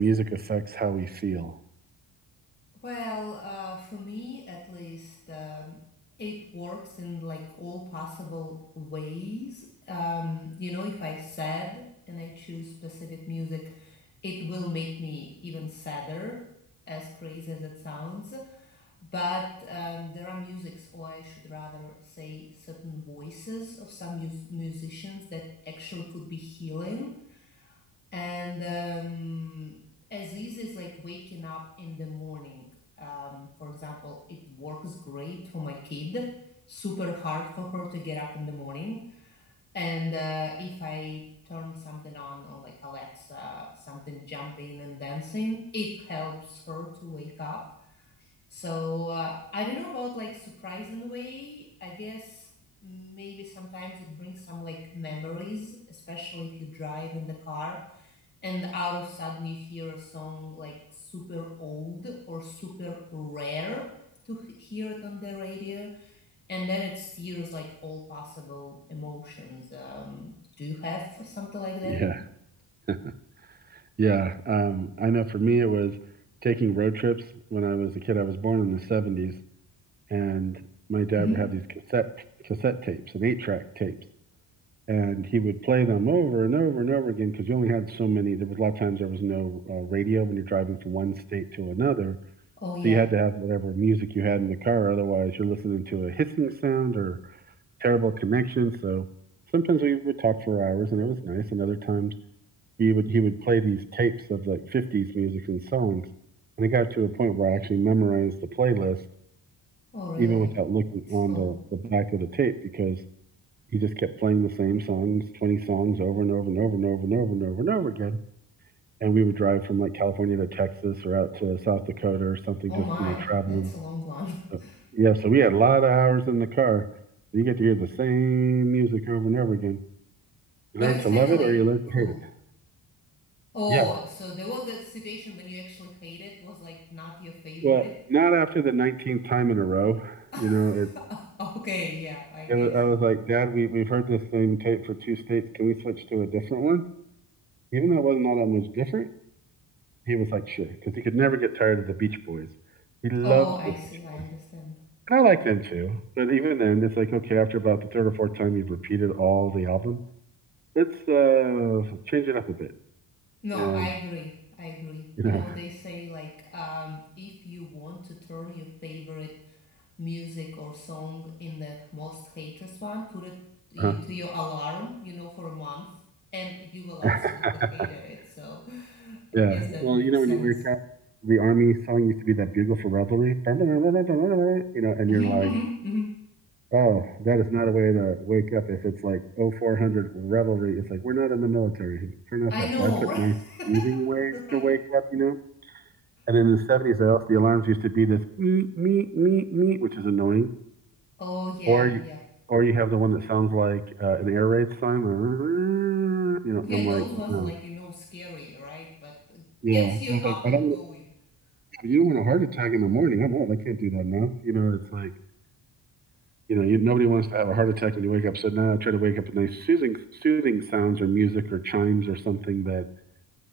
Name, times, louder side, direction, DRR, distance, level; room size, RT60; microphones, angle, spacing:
voice 1, 0.0-1.6 71.9-72.2 72.9-73.0 74.0-75.9 76.4-77.2 77.5-79.3 80.1-80.6 80.9-81.6 81.9-82.0 82.4-83.9 84.9-92.2 92.8-97.2 97.8-99.0 99.5-102.1 102.8-106.0 106.6-109.0 110.2-113.0 113.7-118.2 119.0-123.7 124.9-126.8 127.3-129.8 130.7-132.1 133.7-133.9 137.6-137.8 138.1-140.9 142.5-146.8 147.7-149.1 150.1-152.5 153.0-153.5 155.1-160.0 160.8-162.7 163.5-163.9 165.2-165.6 173.8-174.0 177.0-177.9 179.3-180.8 181.2-185.5 186.7-192.9 193.2-193.3 193.7-195.4 196.3-200.5 201.7-202.0 202.5-207.5 209.6-210.8 211.7-215.1 216.5-222.9, right 5 dB, 20° right, 14 dB, 0.5 m, -24 dB
voice 2, 2.8-5.8 6.2-16.4 16.9-27.8 28.1-29.8 30.1-32.7 33.0-36.3 36.7-39.4 39.7-47.6 48.5-52.5 52.8-58.1 58.4-63.9 64.3-66.2 66.5-72.0 81.2-81.4 92.6-93.1 109.9-110.5 111.1-111.5 122.7-124.8 130.8-131.5 132.0-132.2 133.5-137.9 140.3-142.9 153.2-154.8 163.4-164.3 164.6-169.3 170.0-173.4 173.7-175.9 176.3-180.5 185.1-186.1 192.5-194.7 201.2-202.2 206.6-209.5 209.7-211.0, left 2 dB, 25° left, -2 dB, 1.8 m, -36 dB
14.5 x 7.5 x 3.2 m, 0.74 s
cardioid pair, 90°, 44 cm